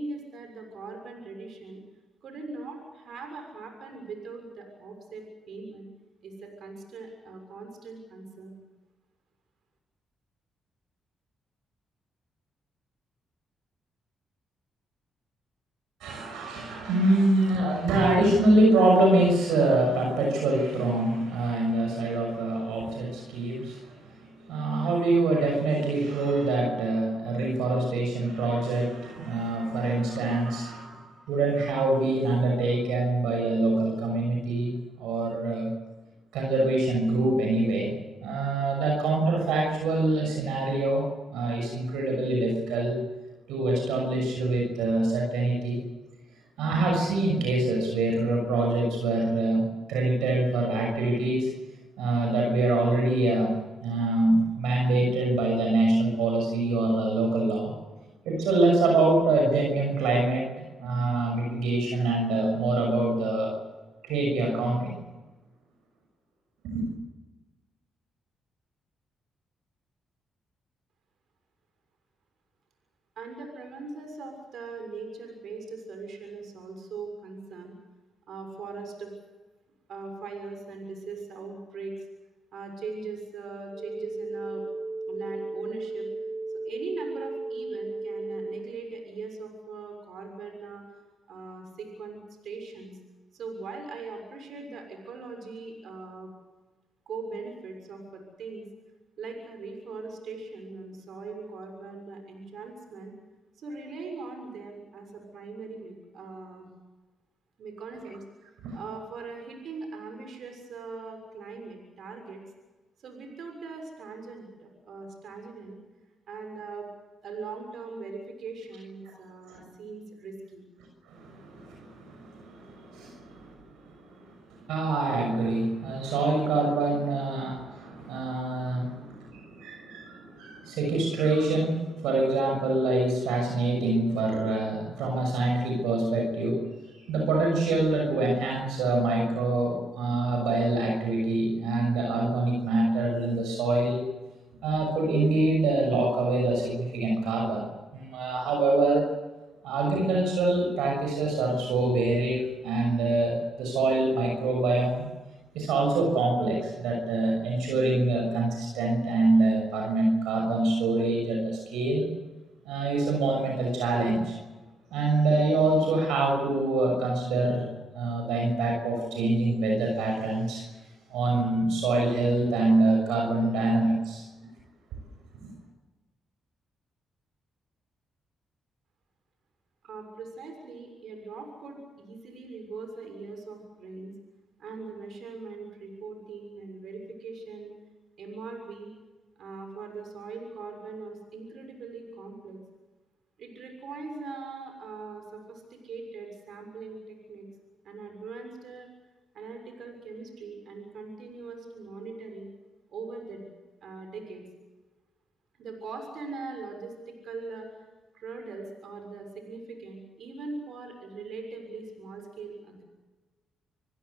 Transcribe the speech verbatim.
is that the carbon reduction could not have happened without the offset payment is a constant, a constant concern. Mm, the additionally problem is uh, perpetual thorn uh, in the side of the offset schemes. Uh, how do you uh, definitely prove that uh, a reforestation project, uh, for instance, wouldn't have been undertaken by a local community or uh, conservation group anyway? Uh, the counterfactual scenario uh, is incredibly difficult to establish with uh, certainty. I have seen cases where uh, projects were uh, credited for activities uh, that were already uh, um, mandated by the national policy or uh, local law. It's uh, less about uh, genuine climate uh, mitigation and uh, more about the creative accounting. And the premises of the nature-based solution is also concern. Uh, forest f- uh, fires and disease outbreaks, uh, changes uh, changes in uh, land ownership. So any number of event can uh, neglect years of uh, carbon uh, uh, sequestrations. So while I appreciate the ecology uh, co-benefits of uh, things like uh, reforestation and soil carbon uh, enhancement, so relying on them as a primary me- uh, mechanisms uh, for uh, hitting ambitious uh, climate targets, so without a stagnant, uh, stagnant and uh, a long-term verifications uh, seems risky. Ah, I agree. Uh, soil carbon uh, uh, sequestration, for example, is fascinating for uh, from a scientific perspective. The potential to enhance uh, microbial activity and organic matter in the soil uh, could indeed uh, lock away the significant carbon. Mm, uh, however, agricultural practices are so varied, and uh, the soil microbiome is also complex that uh, ensuring uh, consistent and uh, permanent carbon storage at a scale uh, is a monumental challenge. And uh, you also have to uh, consider uh, the impact of changing weather patterns on soil health and uh, carbon dynamics. Uh, precisely, a dog could easily reverse the years of brains and the measurement, reporting, and verification. M R V uh, for the soil carbon was incredibly complex. It requires uh, uh, sophisticated sampling techniques, and advanced uh, analytical chemistry, and continuous monitoring over the uh, decades. The cost and uh, logistical uh, hurdles are the significant even for relatively small scale ag-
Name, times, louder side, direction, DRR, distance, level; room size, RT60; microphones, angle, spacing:
voice 1, 0.0-1.8 2.2-5.9 6.2-8.6 73.2-77.7 78.3-79.1 79.9-82.0 82.5-84.7 85.1-86.1 86.5-90.8 91.3-93.0 93.3-96.3 97.1-98.6 99.2-103.1 103.6-106.7 107.6-108.2 108.7-112.4 113.0-115.8 116.3-116.9 117.2-120.7 179.8-184.1 184.6-187.7 188.2-188.9 189.4-192.6 193.4-197.5 197.8-198.9 199.3-202.5 202.9-203.5 203.8-204.4 205.6-207.7 208.1-212.8, right 4 dB, 70° right, 4 dB, 6.7 m, -41 dB
voice 2, 16.0-35.7 36.3-37.9 38.2-41.0 41.3-43.0 43.5-45.8 46.6-49.6 49.9-51.5 52.0-53.5 53.8-57.7 58.2-63.5 64.0-65.0 66.6-66.8 108.6-108.8 119.5-119.6 121.1-123.5 124.1-136.6 137.1-144.0 144.6-149.1 149.6-155.0 155.5-162.0 162.6-164.3 164.9-167.6 167.9-170.6 171.1-174.2 175.4-175.5, right 2 dB, 85° right, 1 dB, 6.4 m, -25 dB
sound 1, 83.7-88.7, right 3 dB, 45° right, 2.0 m, -35 dB
27.5 x 16.5 x 8.3 m, 1.2 s
supercardioid pair, 60°, 0 cm